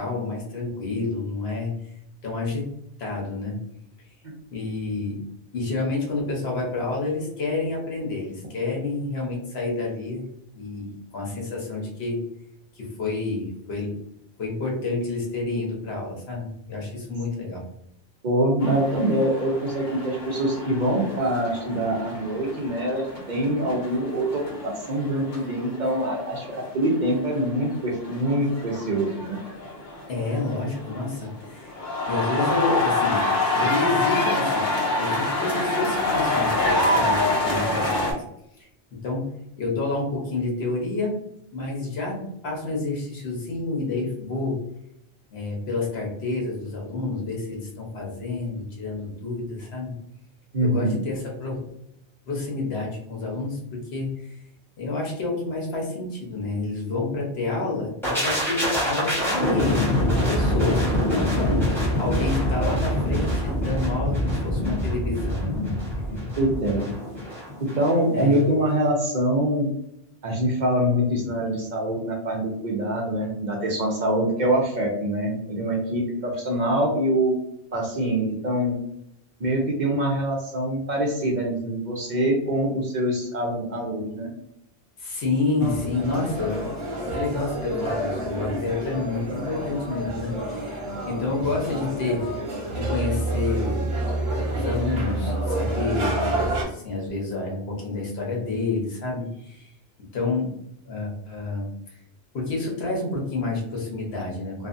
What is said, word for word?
calmo, mais tranquilo, não é tão agitado, né? E, e geralmente quando o pessoal vai para aula, eles querem aprender, eles querem realmente sair dali e com a sensação de que, que foi, foi, foi importante eles terem ido para aula, sabe? Eu acho isso muito legal. Pô, cara, também eu consigo que as pessoas que vão para estudar à noite, né, elas têm alguma outra ocupação durante o dia, então a- acho que aquele tempo é muito, pre- muito precioso, né? É, lógico, nossa. E às vezes eu, assim, eu visito, assim, eu visito pessoas que passam. Então, eu dou lá um pouquinho de teoria, mas já faço um exercíciozinho e daí vou é, pelas carteiras dos alunos, ver se eles estão fazendo, tirando dúvidas, sabe? Eu gosto de ter Uhum. essa pro- proximidade com os alunos, porque eu acho que é o que mais faz sentido, né? Eles vão para ter aula e para ter aula com alguém, uma pessoa, não alguém que está lá na frente, dando aula como se fosse uma televisão. Entendo. Então, é meio É, que uma relação, a gente fala muito isso na área de saúde, na parte do cuidado, né, da atenção à saúde, que é o afeto, né, entre uma equipe profissional e o paciente. Então, meio que tem uma relação parecida entre você com os seus alu- alunos, né? sim, sim, nossa, que legal você ter lembrado disso. O afeto é muito importante mesmo, né? Então eu gosto de ter, de conhecer os alunos, saber, assim, às vezes ah, um pouquinho da história deles, sabe? Então, ah, ah, porque isso traz um pouquinho mais de proximidade, né, com a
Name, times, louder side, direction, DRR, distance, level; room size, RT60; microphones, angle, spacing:
voice 1, 0.0-1.7 2.2-2.7 3.0-3.6 4.5-5.2 5.5-12.2 12.7-14.0 14.4-17.6 30.1-31.7 32.1-38.2 38.9-39.3 39.6-41.2 41.5-44.6 45.3-50.0 50.6-51.6 52.3-54.4 54.8-65.6 68.1-68.4 85.0-86.6 87.1-90.8 91.1-92.3 92.7-93.9 94.3-99.7 100.1-100.6 100.8-102.0 102.3-104.7, left 3 dB, 75° left, -1 dB, 1.1 m, -29 dB
voice 2, 18.2-29.4 50.5-51.0 66.4-66.9 67.6-69.7 70.2-77.4 77.7-78.8 79.4-84.3, right 1 dB, 50° right, -1 dB, 0.7 m, -24 dB
sound 1, 18.6-38.1, left 2 dB, 50° left, 1.0 m, -27 dB
sound 2, 58.0-67.9 68.2-68.4, equal, ahead, 1.0 m, -25 dB
sound 3, 85.6-96.6, right 1 dB, 70° right, 1.0 m, -28 dB
2.7 x 2.4 x 2.5 m, 0.76 s
omnidirectional pair, 1.1 m